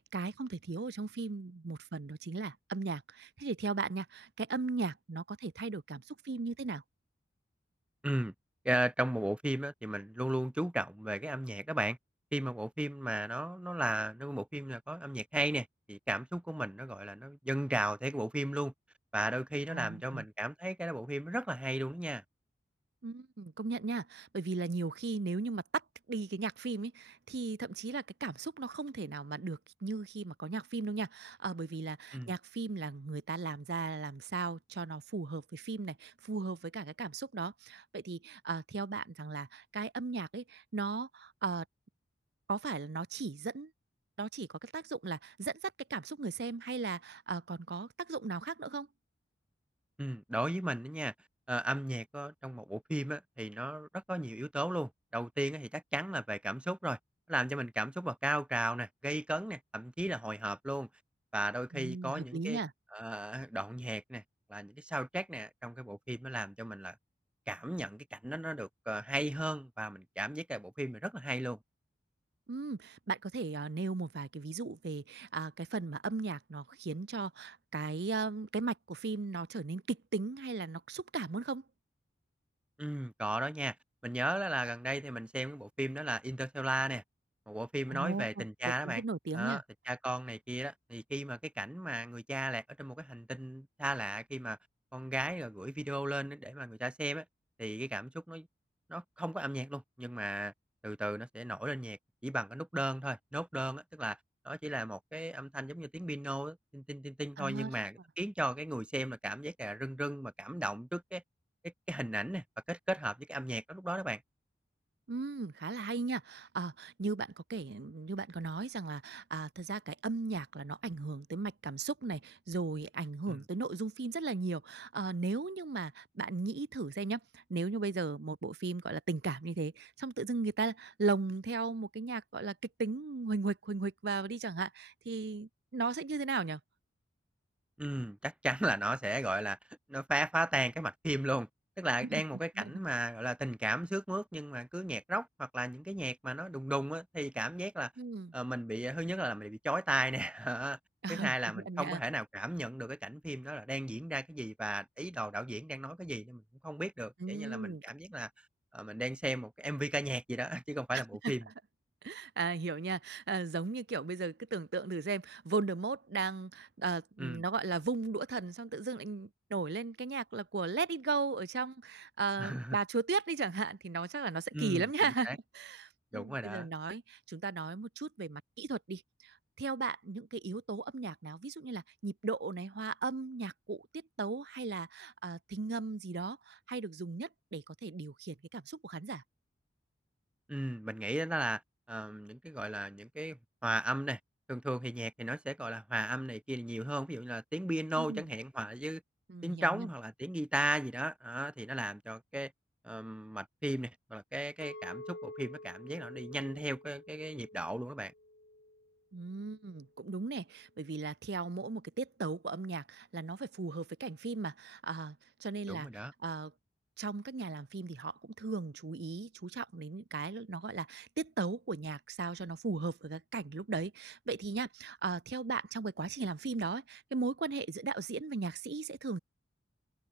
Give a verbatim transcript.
Cái không thể thiếu ở trong phim một phần đó chính là âm nhạc. Thế thì theo bạn nha, cái âm nhạc nó có thể thay đổi cảm xúc phim như thế nào? Ừm, ờ, trong một bộ phim á thì mình luôn luôn chú trọng về cái âm nhạc đó bạn. Khi mà bộ phim mà nó nó là nó bộ phim là có âm nhạc hay nè, thì cảm xúc của mình nó, gọi là, nó dâng trào theo cái bộ phim luôn, và đôi khi nó làm cho Ồ. mình cảm thấy cái đó bộ phim nó rất là hay luôn đó nha. Ừm, công nhận nha. Bởi vì là nhiều khi nếu như mà tắt đi cái nhạc phim ấy, thì thậm chí là cái cảm xúc nó không thể nào mà được như khi mà có nhạc phim đâu nha. Ờ, bởi vì là Ừm. nhạc phim là người ta làm ra làm sao cho nó phù hợp với phim này, phù hợp với cả cái cảm xúc đó. Vậy thì, ờ, theo bạn rằng là cái âm nhạc ấy, nó, ờ, có phải là nó chỉ dẫn nó chỉ có cái tác dụng là dẫn dắt cái cảm xúc người xem hay là, ờ, còn có tác dụng nào khác nữa không? Ừm, đối với mình á nha, ờ, âm nhạc có trong một bộ phim á, thì nó rất có nhiều yếu tố luôn. Đầu tiên á thì chắc chắn là về cảm xúc rồi, nó làm cho mình cảm xúc là cao trào nè, gay cấn nè, thậm chí là hồi hộp luôn. Và đôi khi Ừm, có hợp những lý cái, nha. ờ, đoạn nhạc nè, và những cái soundtrack nè, trong cái bộ phim nó làm cho mình là cảm nhận cái cảnh đó nó được, ờ, hay hơn và mình cảm giác cái bộ phim này rất là hay luôn. Ừm, bạn có thể, ờ, nêu một vài cái ví dụ về, à, cái phần mà âm nhạc nó khiến cho cái, ơ, cái mạch của phim nó trở nên kịch tính hay là nó xúc cảm hơn không? Ừm, có đó nha. Mình nhớ đó là gần đây thì mình xem cái bộ phim đó là Interstellar nè, một bộ phim nói Ồ, về tình bộ cha đó phim bạn, rất nổi tiếng nha. đó, tình cha con này kia đó. Thì khi mà cái cảnh mà người cha lạc ở trên một cái hành tinh xa lạ, khi mà con gái, rồi gửi video lên á để mà người ta xem á, thì cái cảm xúc nó nó không có âm nhạc luôn, nhưng mà từ từ nó sẽ nổi lên nhạc chỉ bằng cái nút đơn thôi. Nốt đơn á, tức là nó chỉ là một cái âm thanh giống như tiếng piano á, tinh, tinh, tinh, tinh thôi, nhưng mà nó À. khiến cho cái người xem là cảm giác là rưng rưng và cảm động trước cái cái cái hình ảnh nè, và kết kết hợp với cái âm nhạc đó lúc đó đó bạn. Ừm, khá là hay nha. Ờ, như bạn có kể như bạn có nói rằng là, à, thật ra cái âm nhạc là nó ảnh hưởng tới mạch cảm xúc này, rồi ảnh hưởng Ừm. tới nội dung phim rất là nhiều. Ờ, nếu như mà bạn nghĩ thử xem nhá, nếu như bây giờ một bộ phim, gọi là, tình cảm như thế, xong tự dưng người ta lồng theo một cái nhạc, gọi là, kịch tính huỳnh huỵch, huỳnh huỵch vào đi chẳng hạn, thì nó sẽ như thế nào nhỉ? Ừm, chắc chắn là nó sẽ, gọi là, nó phá phá tan cái mạch phim luôn. Tức là đang một cái cảnh mà, gọi là, tình cảm sướt mướt nhưng mà cứ nhạc Rock hoặc là những cái nhạc mà nó đùng đùng á, thì cảm giác là, Ừm. ờ, mình bị thứ nhất là mình bị chói tai nè, đó. Thứ hai là Công mình nhận không có nha. thể nào cảm nhận được cái cảnh phim đó là đang diễn ra cái gì và ý đồ đạo diễn đang nói cái gì nên mình cũng không biết được. Kiểu như là, mình Ừm. cảm giác là, ờ, mình đang xem một cái em vê ca nhạc gì đó chứ không phải là bộ phim. À, hiểu nha. Ờ, giống như, kiểu, bây giờ cứ tưởng tượng thử xem, Voldemort đang, ờ, Ừm. nó, gọi là, vung đũa thần xong tự dưng lại nổi lên cái nhạc là của Let It Go ở trong, ờ, Bà Chúa Tuyết đi chẳng hạn, thì nó chắc là nó sẽ kỳ lắm Ừm, chính nha. xác. Đúng Ừm, rồi bây giờ đó. nói chúng ta nói một chút về mặt kỹ thuật đi. Theo bạn những cái yếu tố âm nhạc nào, ví dụ như là nhịp độ này, hòa âm, nhạc cụ, tiết tấu hay là, ờ, thính âm gì đó hay được dùng nhất để có thể điều khiển cái cảm xúc của khán giả? Ừm, mình nghĩ nó là, ờ, những cái, gọi là, những cái hòa âm nè, thường thường thì nhạc thì nó sẽ, gọi là, hòa âm này kia là nhiều hơn, ví dụ như là tiếng piano Ừm. chẳng hạn, hòa với Ừm, tiếng hiểu nha. trống hoặc là tiếng guitar gì đó, đó, thì nó làm cho cái, ờm, mạch phim nè, hoặc là cái cái cảm xúc của phim nó cảm giác là nó đi nhanh theo cái cái cái nhịp độ luôn đó bạn. Ừm, cũng đúng nè, bởi vì là theo mỗi một cái tiết tấu của âm nhạc là nó phải phù hợp với cảnh phim mà. Ờ, cho nên Đúng là, rồi đó. ờ, trong các nhà làm phim thì họ cũng thường chú ý, chú trọng đến những cái nó, gọi là, tiết tấu của nhạc sao cho nó phù hợp với cái cảnh lúc đấy. Vậy thì nha, ờ, theo bạn trong cái quá trình làm phim đó ấy, cái mối quan hệ giữa đạo diễn và nhạc sĩ sẽ thường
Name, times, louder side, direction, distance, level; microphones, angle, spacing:
voice 1, 0.1-6.8 19.7-20.2 23.0-25.8 26.1-41.6 42.5-43.7 44.2-48.9 61.7-62.7 72.5-81.6 87.9-89.6 107.4-107.7 115.1-136.6 142.1-142.2 142.6-142.7 148.0-148.3 151.0-152.0 157.2-157.8 161.2-161.3 162.0-183.9 184.2-189.2 198.0-198.3 199.3-199.9 209.1-215.2 215.4-215.9 216.2-216.5 217.0-229.2, right 4 dB, 55° right, 0.6 m, -36 dB
voice 2, 8.6-12.0 12.3-18.7 19.1-22.2 32.1-32.3 50.0-51.1 51.5-57.0 57.3-60.9 61.3-62.6 62.9-64.2 64.5-66.9 67.5-71.6 82.8-83.8 84.0-87.0 87.5-89.0 89.3-94.6 94.9-97.2 97.6-98.5 98.9-100.5 100.8-102.0 102.2-104.2 104.4-111.2 111.6-114.2 123.3-123.4 137.8-139.6 139.9-141.5 141.8-147.9 148.3-150.8 151.1-158.3 158.7-161.4 167.2-167.4 172.4-172.8 174.5-174.9 175.2-175.4 176.1-176.7 190.5-191.6 191.9-194.2 194.5-199.0 199.4-202.5 202.8-208.1 215.7-216.1, right 1 dB, 5° right, 0.4 m, -36 dB
Chink clink, 204.6-208.9 209.4-209.8, left 1 dB, 60° left, 3.1 m, -49 dB
head